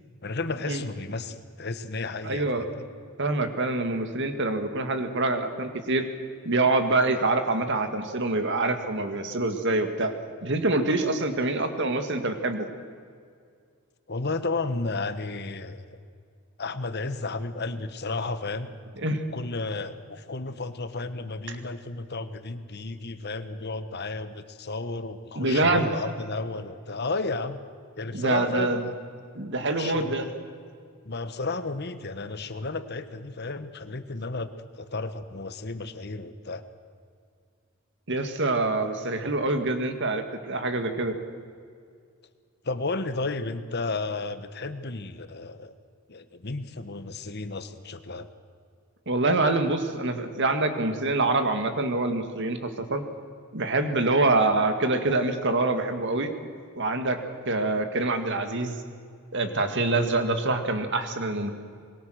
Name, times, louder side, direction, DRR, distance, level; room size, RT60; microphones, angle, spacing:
voice 1, 0.2-2.8 14.1-15.8 16.6-18.7 19.3-27.6 28.0-28.9 29.7-30.2 31.0-36.6 42.6-45.7 46.1-48.3, left 3 dB, 50° left, 11 dB, 1.2 m, -33 dB
voice 2, 2.2-2.7 3.2-6.1 6.4-10.1 10.4-12.7 19.0-19.2 21.5-21.6 25.4-25.9 28.1-28.9 29.3-30.3 38.1-41.2 49.1-53.1 53.5-56.3 56.8-58.8 59.3-61.5, right 2 dB, 55° right, 7 dB, 2.0 m, -25 dB
26.0 x 22.0 x 6.4 m, 2.2 s
head